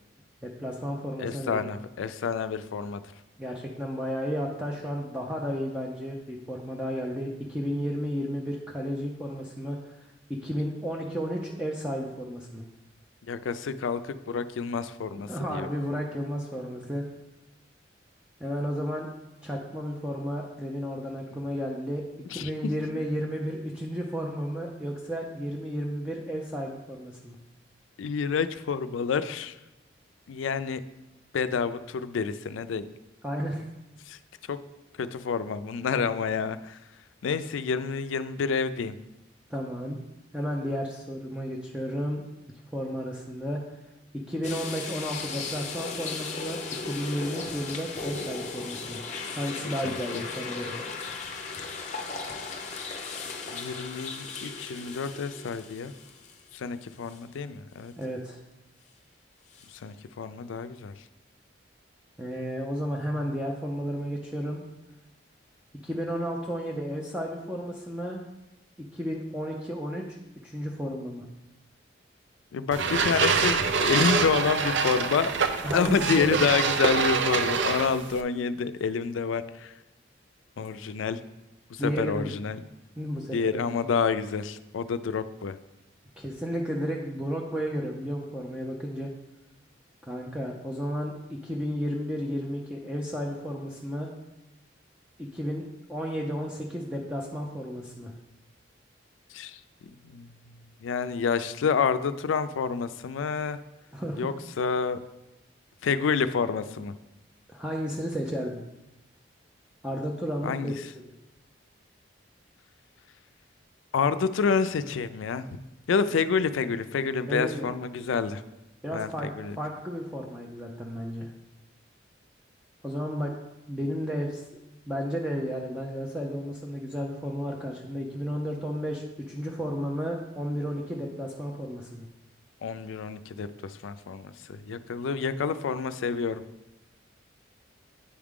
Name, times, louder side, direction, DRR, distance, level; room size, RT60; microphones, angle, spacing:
voice 1, 0.4-1.7 3.4-9.9 10.3-12.6 15.3-17.0 18.4-19.1 19.4-27.4 33.2-33.7 39.5-40.0 40.3-42.2 42.7-43.6 44.3-49.0 49.3-50.8 58.0-58.4 62.2-64.6 65.8-68.2 68.9-70.2 70.4-71.2 75.6-76.3 81.8-82.3 83.0-83.9 86.2-89.1 90.1-94.1 95.2-95.6 95.9-98.1 103.9-104.2 107.5-108.6 109.8-110.7 111.0-111.1 117.3-117.7 118.8-119.3 119.6-121.3 122.8-123.3 123.7-124.4 124.9-132.1, equal, 5° right, -1 dB, 0.5 m, -33 dB
voice 2, 1.2-3.0 13.2-15.7 22.3-22.5 28.0-29.6 30.3-30.8 31.3-32.9 34.1-34.2 34.5-34.6 35.0-36.8 37.2-39.0 49.8-50.2 53.5-55.9 56.5-57.9 59.7-60.9 72.5-75.3 75.7-79.7 80.6-81.2 81.7-82.6 83.3-85.6 99.3-99.6 100.1-100.3 100.8-103.6 104.2-105.0 105.8-106.9 110.4-110.8 113.9-115.5 115.9-118.4 118.9-119.6 132.6-136.4, left 5 dB, 85° left, 12 dB, 0.4 m, -28 dB
sound 1, 44.4-56.7 57.1-57.2 59.5-59.7, left 4 dB, 35° left, 0.6 m, -37 dB
sound 2, 72.7-78.2, right 5 dB, 70° right, 0.5 m, -25 dB
8.6 x 4.8 x 3.6 m, 0.96 s
head